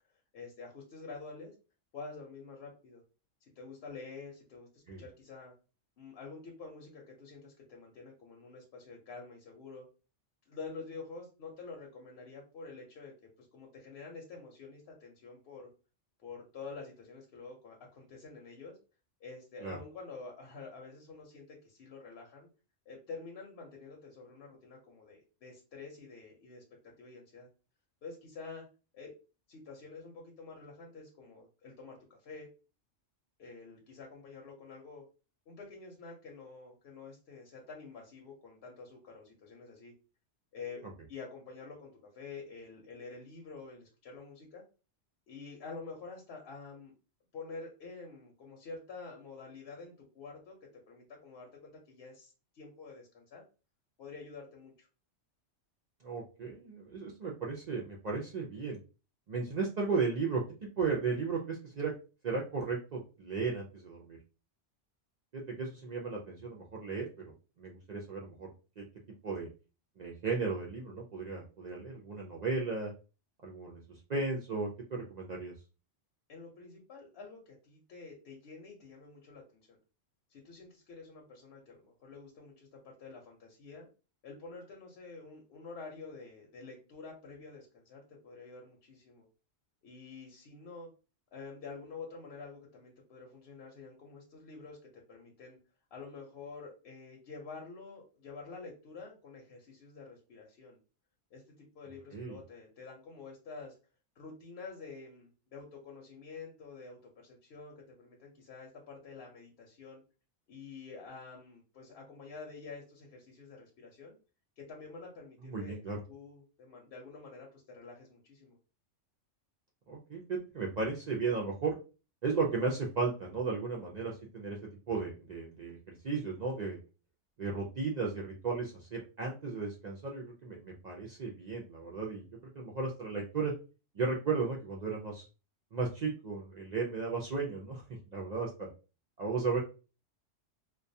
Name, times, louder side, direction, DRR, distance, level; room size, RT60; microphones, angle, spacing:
voice 1, 0.3-1.5 1.9-3.0 3.4-5.5 6.0-9.9 10.5-15.7 16.2-18.8 19.2-22.5 22.9-27.5 28.0-28.7 28.9-29.1 29.5-32.5 33.4-35.0 35.5-39.9 40.5-40.8 41.1-44.6 45.3-46.9 47.3-53.4 54.0-54.9 76.3-79.8 80.3-83.9 84.2-89.3 89.8-90.9 91.3-95.6 95.9-100.8 101.3-103.8 104.2-110.0 110.5-114.1 114.6-115.8 116.1-118.6, left 4 dB, 60° left, 0 dB, 0.8 m, -48 dB
voice 2, 56.0-58.8 59.3-60.4 60.8-61.9 62.2-64.2 65.3-67.1 67.6-68.5 68.8-68.9 69.2-69.5 70.0-72.9 73.4-73.8 74.1-75.5 102.1-102.4 115.5-116.0 119.9-121.8 122.2-126.8 127.4-132.3 132.6-133.5 134.0-135.2 135.7-137.8 138.1-138.7 139.2-139.6, right 4 dB, 65° right, -2 dB, 0.4 m, -35 dB
2.2 x 2.2 x 2.6 m, 0.33 s
omnidirectional pair, 1.3 m